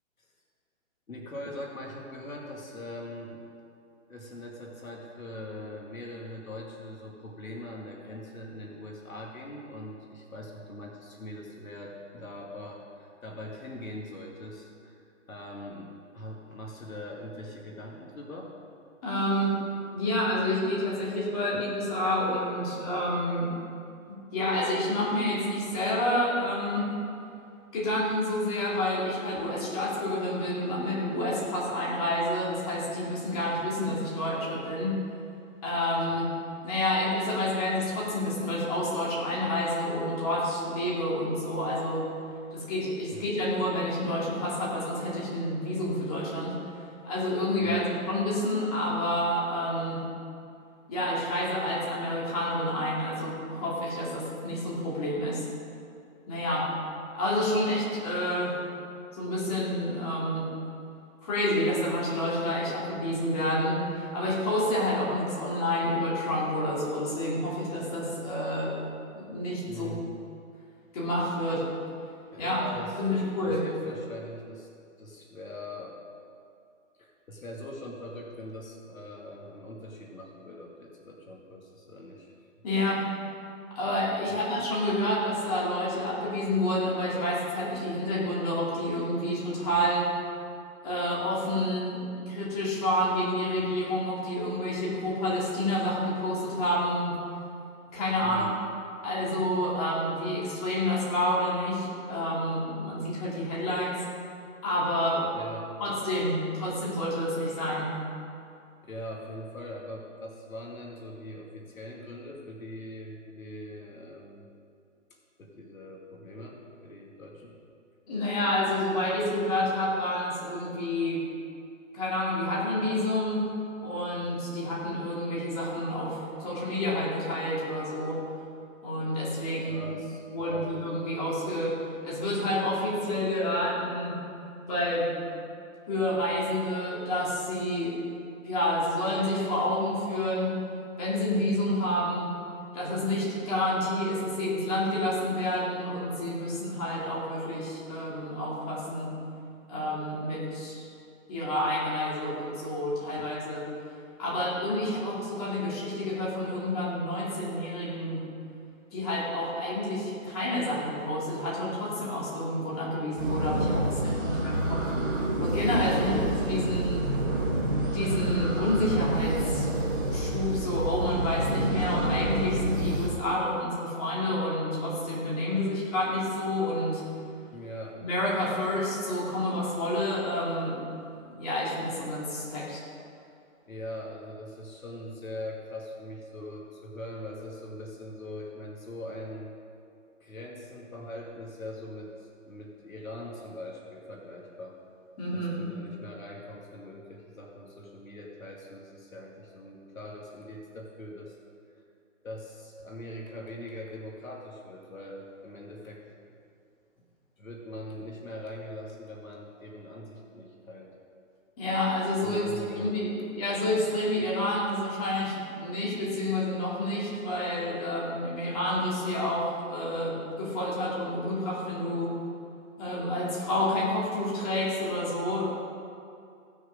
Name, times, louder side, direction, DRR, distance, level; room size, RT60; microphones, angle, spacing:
voice 1, 1.1-3.4 4.1-15.0 15.3-18.5 21.5-21.7 33.6-33.7 36.1-36.2 43.1-43.3 47.6-47.9 56.4-56.6 69.6-70.0 72.3-74.7 75.0-76.0 77.0-82.3 84.2-84.5 98.2-98.6 105.3-105.7 108.8-114.5 115.4-117.6 129.6-130.8 153.2-153.3 166.0-166.3 166.6-166.8 177.5-178.0 183.7-189.5 190.2-194.8 195.3-201.4 201.7-201.8 202.2-206.4 207.4-210.9 212.2-213.1, left 1 dB, 85° left, -1 dB, 2.2 m, -42 dB
voice 2, 19.0-19.6 19.9-23.5 24.3-26.8 27.7-35.0 35.6-36.3 36.6-42.1 42.5-46.6 47.0-50.0 50.9-55.4 56.3-56.6 57.1-58.6 59.1-60.5 61.2-68.7 69.1-70.1 70.9-71.6 72.4-72.6 73.0-73.6 82.6-83.0 83.7-90.1 90.8-97.1 97.9-98.6 99.0-104.0 104.6-105.2 105.8-107.9 118.1-121.2 121.9-123.4 123.8-128.2 128.8-129.9 130.3-131.8 132.0-134.2 134.7-135.5 135.9-138.0 138.4-140.5 141.0-142.3 142.7-149.1 149.7-150.8 151.3-153.6 154.2-158.2 158.9-164.8 165.2-167.0 167.9-169.7 170.1-177.0 178.0-180.8 181.3-182.8 195.2-195.6 211.6-212.4 212.7-222.1 222.8-225.5, left 1 dB, 30° left, -7 dB, 2.7 m, -29 dB
sound 1, 163.2-173.1, right 1 dB, 15° right, 0.8 m, -28 dB
16.0 x 6.4 x 5.1 m, 2.5 s
hypercardioid pair, 170°, 40 cm